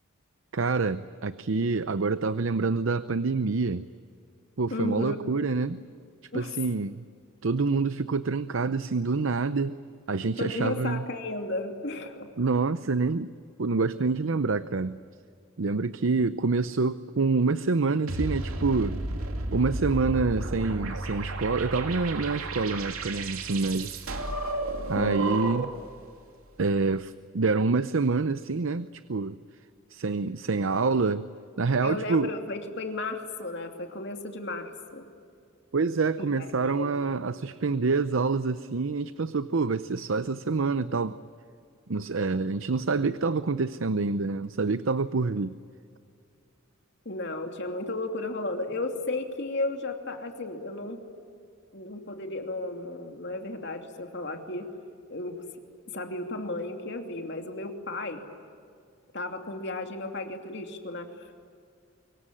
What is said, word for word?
Cara, aqui agora eu tava lembrando da pandemia. Pô, foi uma Uhum. loucura, né? Tipo assim, todo mundo ficou trancado assim do nada. A gente Tô de achava, ressaca ainda. nossa, nem, pô, não gosto nem de lembrar, cara. Lembro que começou com uma semana assim, né? Tipo, uma semana sem, sem escola. Eu tava na, na escola na época, né? No ensino médio. Aí é, deram uma semana assim, né? Tipo, sem, sem aula. Na real, Eu lembro, tipo, foi tipo em março, né? Foi começo de março. pois é, E começaram a, a suspender as aulas assim, e a gente pensou, pô, vai ser só essa semana e tal. Não se- é, a gente não sabia o que estava acontecendo ainda, né? Não sabia o que estava por vir. não, tinha muita loucura rolando. Eu sei que eu já tá, assim, eu não não poderia, não, não é verdade se eu falar que eu sabia o tamanho que ia vir, mas o meu pai tava com viagem, meu pai guia turístico, né?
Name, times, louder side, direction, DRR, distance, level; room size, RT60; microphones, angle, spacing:
voice 1, 0.5-3.9 4.6-5.8 6.3-7.0 7.4-9.7 10.1-11.0 12.4-13.3 13.6-15.0 15.6-19.0 19.5-23.9 24.9-25.7 26.6-29.4 29.9-31.2 31.6-32.3 35.7-41.2 41.9-45.5, right 4 dB, 70° right, 13 dB, 0.7 m, -27 dB
voice 2, 4.7-5.3 6.3-6.5 10.4-12.3 24.9-25.4 31.8-35.1 36.2-37.0 47.0-51.0 51.7-54.7 55.1-55.4 55.9-58.2 59.1-61.4, left 2 dB, 55° left, 4 dB, 2.8 m, -34 dB
sound 1, 18.1-25.9, right 2 dB, 85° right, 2.6 m, -32 dB
25.5 x 23.5 x 9.9 m, 2.3 s
head